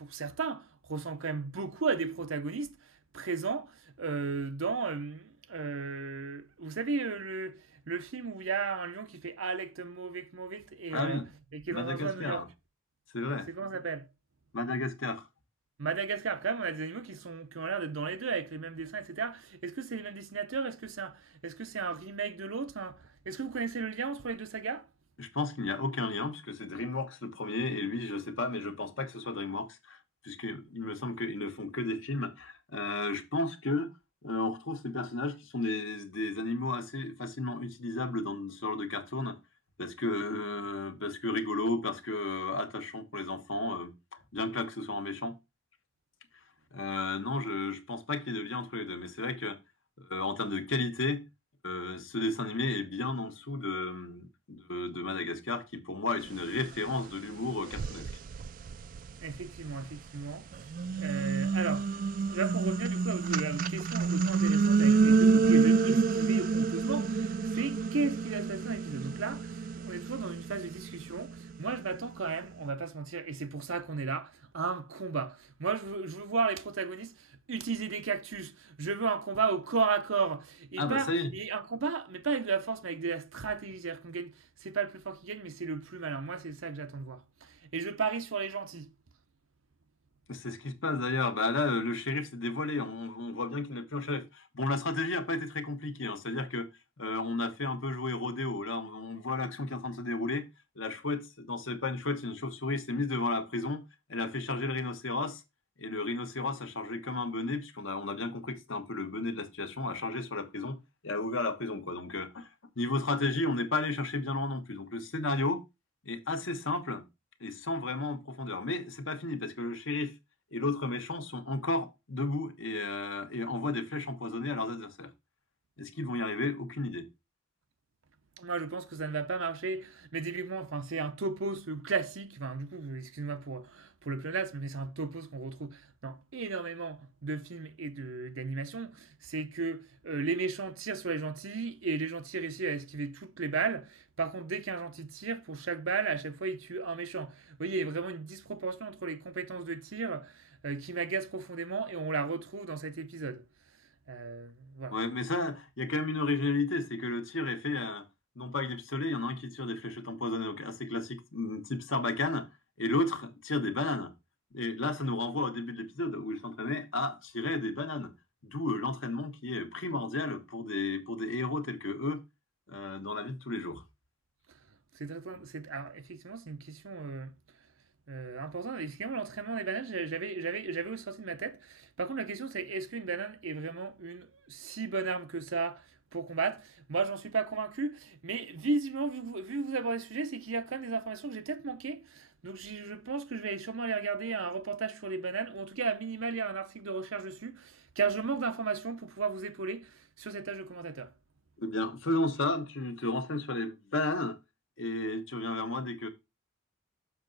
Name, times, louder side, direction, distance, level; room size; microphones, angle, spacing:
voice 1, 0.0-2.7 3.1-3.7 4.0-7.6 7.9-11.2 11.5-12.4 13.5-14.1 15.8-23.0 23.3-24.8 59.2-60.5 61.0-61.9 62.3-69.5 69.8-77.1 77.5-84.3 84.6-87.2 87.7-88.9 128.4-150.3 150.6-153.4 154.1-154.9 175.0-177.3 178.1-185.8 186.1-199.9 200.2-201.1, right 4 dB, 75° right, 0.7 m, -34 dB
voice 2, 10.9-11.2 11.7-12.5 13.1-13.5 14.5-15.3 25.2-30.0 30.2-33.9 34.2-39.4 39.8-45.3 46.7-49.6 50.0-51.3 51.6-58.1 80.8-81.3 90.3-96.7 97.0-100.5 100.8-103.8 104.1-105.4 105.8-110.8 111.0-112.5 112.8-115.6 116.0-117.0 117.4-120.1 120.5-125.1 125.8-127.1 154.9-158.1 158.4-162.5 162.8-164.1 164.5-168.1 168.4-172.2 172.7-173.8 201.6-204.4 204.8-206.1, left 2 dB, 70° left, 1.2 m, -33 dB
sound 1, 57.0-57.1 57.7-60.0 60.5-71.8, right 4 dB, 40° right, 0.3 m, -28 dB
7.0 x 5.7 x 3.9 m
head